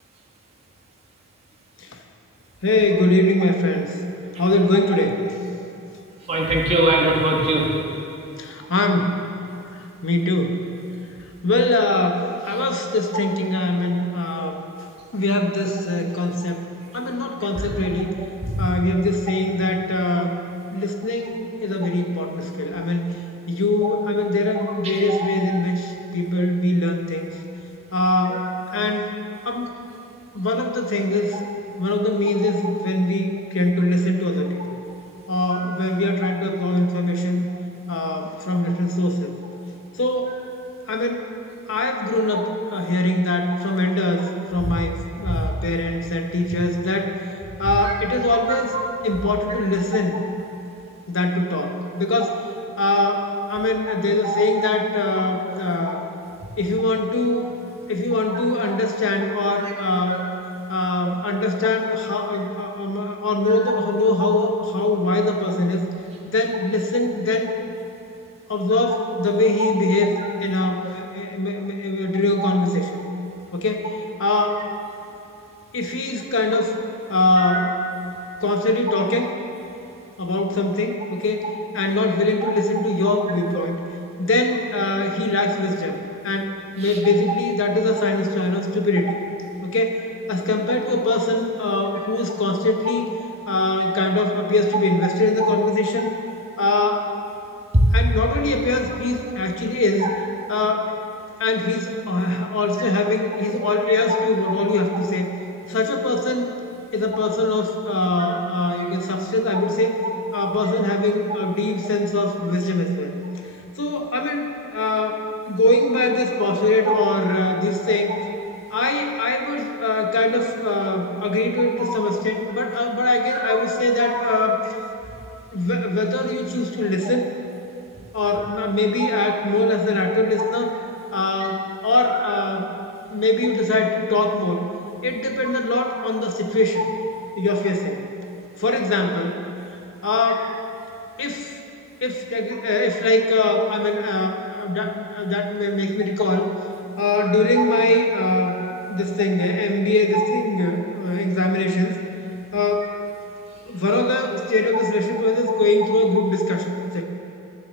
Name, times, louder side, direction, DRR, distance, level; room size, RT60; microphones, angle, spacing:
voice 1, 2.6-3.9 4.4-5.2 8.7-9.1 10.0-10.6 11.4-14.6 15.1-16.6 16.9-18.1 18.6-20.4 20.7-23.2 23.5-27.3 27.9-28.5 28.7-29.1 29.4-29.8 30.3-31.4 31.8-34.8 35.3-37.5 37.9-39.4 40.0-40.4 40.9-41.3 41.7-47.2 47.6-48.7 49.0-50.2 51.1-52.5 52.8-56.0 56.6-57.4 57.9-60.3 60.7-65.9 66.2-67.5 68.5-73.0 73.5-74.7 75.7-76.8 77.1-77.7 78.4-79.4 80.2-81.5 81.7-83.8 84.2-89.2 89.6-93.1 93.5-96.1 96.6-97.1 97.9-100.1 100.5-100.9 101.4-105.3 105.7-106.6 106.9-110.0 110.3-113.1 113.8-118.1 118.7-124.6 125.5-127.3 128.1-130.8 131.1-132.7 133.1-134.7 135.0-136.8 137.4-138.0 138.6-139.4 140.0-140.5 141.2-141.5 142.0-146.5 147.0-151.9 152.5-152.9 153.6-157.0, left 2 dB, 60° left, 4 dB, 1.0 m, -22 dB
voice 2, 6.3-7.7 17.6-17.7 18.5-18.6 23.8-23.9 25.1-25.6 28.3-28.4 35.5-35.6 44.6-44.7 45.3-45.4 47.8-47.9 54.2-54.7 57.4-57.5 58.3-58.7 59.6-59.7 60.1-60.2 63.7-63.8 69.6-69.7 72.4-72.5 77.4-77.6 82.4-82.5 95.4-95.5 116.9-117.0 121.8-121.9 124.0-124.1 129.0-129.1 131.4-131.5 147.3-147.4 148.5-148.6 150.1-150.2, right 2 dB, 30° right, -2 dB, 1.3 m, -23 dB
11.5 x 7.1 x 7.0 m, 2.8 s
head